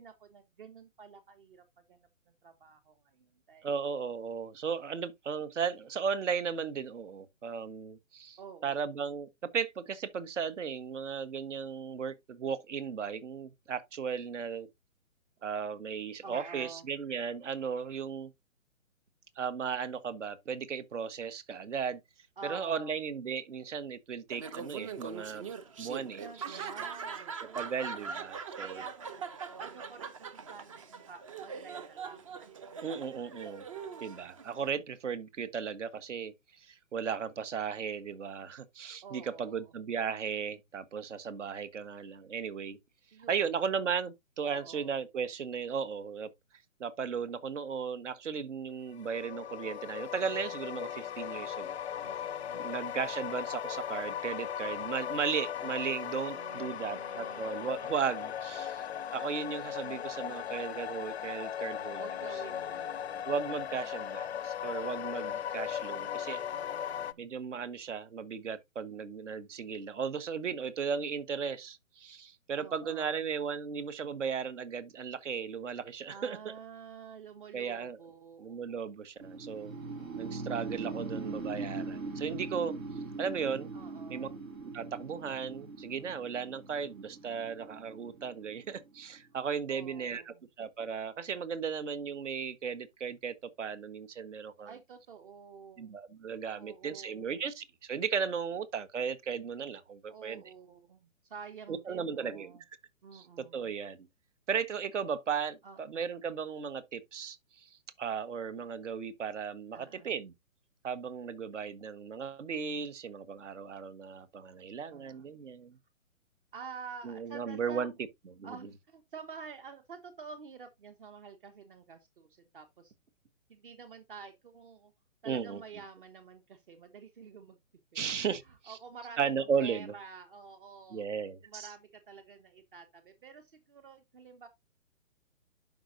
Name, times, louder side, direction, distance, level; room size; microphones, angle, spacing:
voice 1, 0.0-2.0 2.4-3.7 4.9-5.0 8.4-8.9 16.2-16.9 22.4-23.0 26.2-28.1 28.6-29.2 29.6-30.1 30.5-32.5 32.9-33.9 39.0-39.7 43.1-43.6 44.4-45.0 52.0-52.6 56.2-58.0 59.2-59.5 62.0-63.4 66.5-67.2 72.6-73.2 76.1-78.9 83.7-84.4 89.3-89.4 89.7-90.5 94.6-95.9 96.5-97.4 100.1-102.6 103.0-103.7 105.6-106.1 109.7-110.2 114.9-115.5 116.5-117.9 118.4-122.9 123.5-124.9 125.2-127.6 127.9-128.1 128.7-131.0 131.4-134.5, right 6 dB, 40° right, 1.2 m, -49 dB
voice 2, 3.6-14.7 15.4-18.3 19.4-22.0 22.4-25.5 25.8-26.2 26.5-26.7 27.5-28.8 32.8-33.7 34.0-42.8 43.3-46.3 46.8-51.8 52.5-58.8 59.1-62.0 63.2-66.4 67.2-76.5 77.5-78.0 78.4-79.7 80.2-82.8 83.2-83.7 84.1-84.3 84.7-94.7 95.8-100.4 101.7-102.6 103.1-104.1 104.5-107.7 108.0-110.3 110.8-115.8 117.0-117.9 118.4-118.6 125.2-125.6 127.9-128.8 129.2-129.9 130.9-131.7, right 6 dB, 60° right, 1.4 m, -36 dB
Laughter, 24.3-34.7, right 6 dB, 25° right, 0.6 m, -42 dB
sound 1, 48.9-67.1, left 9 dB, 50° left, 0.6 m, -38 dB
sound 2, 79.2-89.2, right 3 dB, 80° right, 5.2 m, -41 dB
11.0 x 5.3 x 2.7 m
hypercardioid pair, 150°, 40 cm